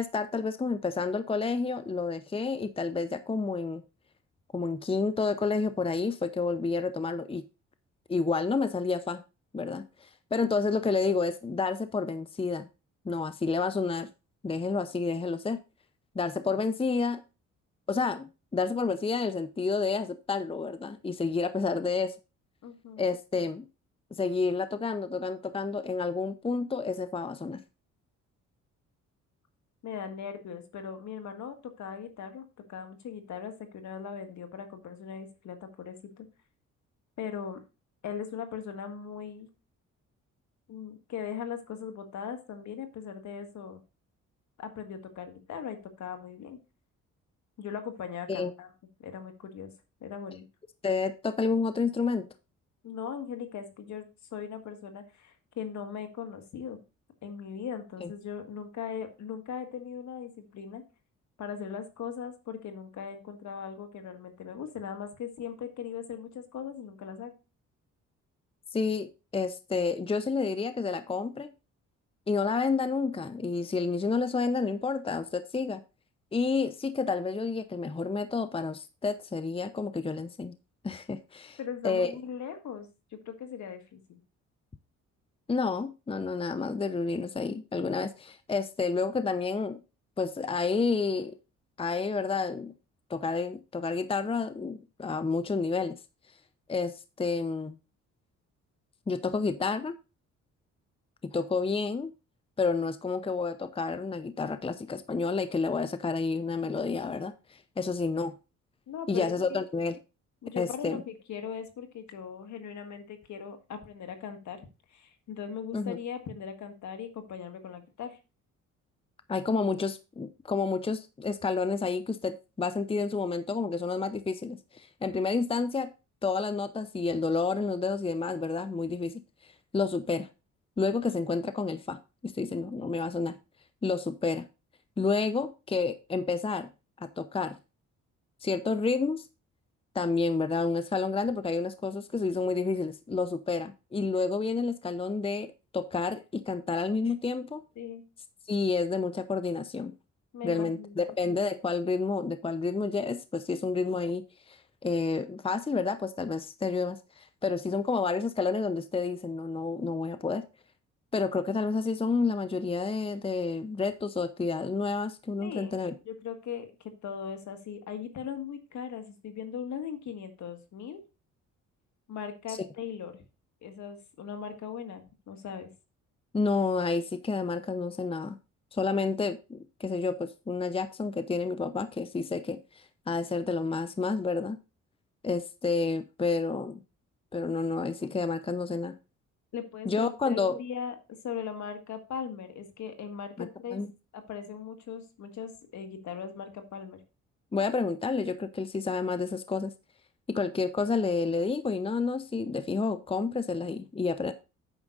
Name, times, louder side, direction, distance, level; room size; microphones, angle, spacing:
voice 1, 0.0-3.8 4.5-7.4 8.1-9.2 9.5-12.7 13.0-14.1 14.4-15.6 16.1-17.2 17.9-22.1 23.0-23.6 24.1-27.6 48.3-48.5 50.8-52.3 58.0-58.1 68.7-71.5 72.3-75.8 76.3-80.5 80.8-81.6 81.8-82.1 85.5-89.8 90.2-91.4 91.8-92.7 93.1-96.0 96.7-97.8 99.1-99.9 101.2-102.1 102.6-108.3 109.1-110.0 110.6-111.0 115.7-116.0 119.3-125.9 126.2-129.1 129.7-130.3 130.8-133.4 133.8-134.4 135.0-136.7 137.0-137.6 138.4-139.2 139.9-147.6 148.5-149.9 150.4-154.6 154.8-160.5 161.1-165.9 172.5-172.6 176.3-178.4 178.7-184.6 185.2-186.8 187.3-188.9 189.9-190.6 193.4-193.9 197.5-199.7 200.3-204.3, left 4 dB, 20° left, 0.7 m, -30 dB
voice 2, 22.6-23.1 29.8-36.3 37.2-37.6 38.0-39.5 40.7-43.8 44.6-46.6 47.6-48.7 49.0-49.7 50.0-50.4 52.8-56.8 57.2-60.8 61.4-67.3 81.6-84.2 108.9-109.6 110.4-114.7 114.9-118.2 147.8-148.0 150.3-151.1 165.4-165.7 166.1-171.0 172.1-173.2 173.6-175.7 189.5-191.0 191.2-193.8 194.1-197.0, left 7 dB, 70° left, 1.9 m, -39 dB
9.0 x 6.1 x 4.0 m
cardioid pair, 90°, 30 cm